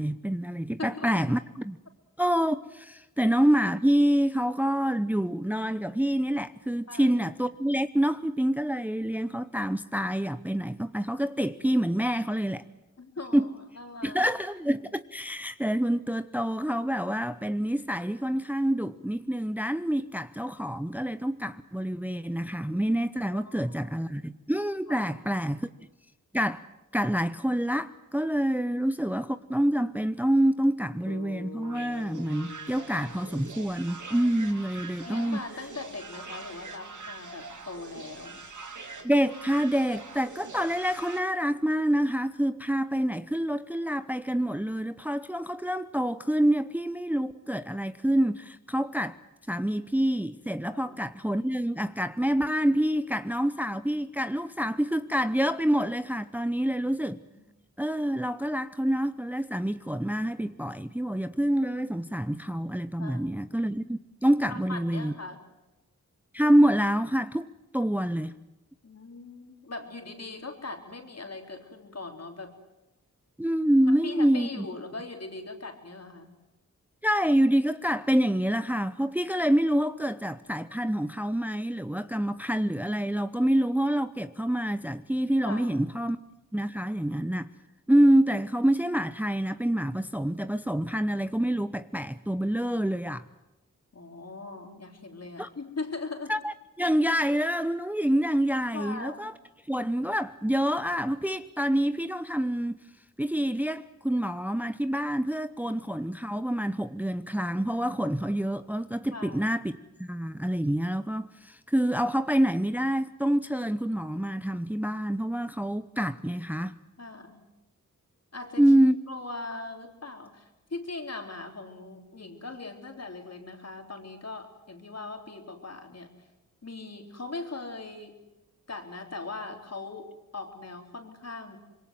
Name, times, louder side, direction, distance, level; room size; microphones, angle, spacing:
voice 1, 0.0-1.8 2.2-12.6 13.3-13.5 14.0-25.7 26.3-26.6 26.9-35.4 39.0-49.2 49.5-57.2 57.8-65.1 66.3-67.5 67.7-68.3 73.4-74.7 77.0-86.2 86.5-87.5 87.9-93.3 95.4-95.5 96.3-99.3 99.7-102.8 103.2-116.7 118.6-118.9, right 1 dB, 5° right, 0.8 m, -27 dB
voice 2, 0.8-1.3 3.2-3.3 6.9-7.2 13.0-13.5 13.8-14.2 23.3-23.9 24.9-25.1 35.1-38.4 50.7-51.0 56.8-57.0 57.3-57.4 63.0-63.3 64.5-65.4 68.8-72.5 73.9-76.3 82.0-82.1 85.4-85.8 93.9-96.3 98.7-99.3 105.6-105.8 109.1-109.5 117.0-117.4 118.3-118.6 119.1-126.1 126.6-128.2 128.7-131.6, left 3 dB, 50° left, 3.9 m, -40 dB
sound 1, 31.1-35.3, left 4 dB, 70° left, 3.1 m, -47 dB
sound 2, 31.6-41.2, right 3 dB, 65° right, 3.0 m, -44 dB
25.5 x 23.0 x 7.8 m
wide cardioid pair, 70°, 32 cm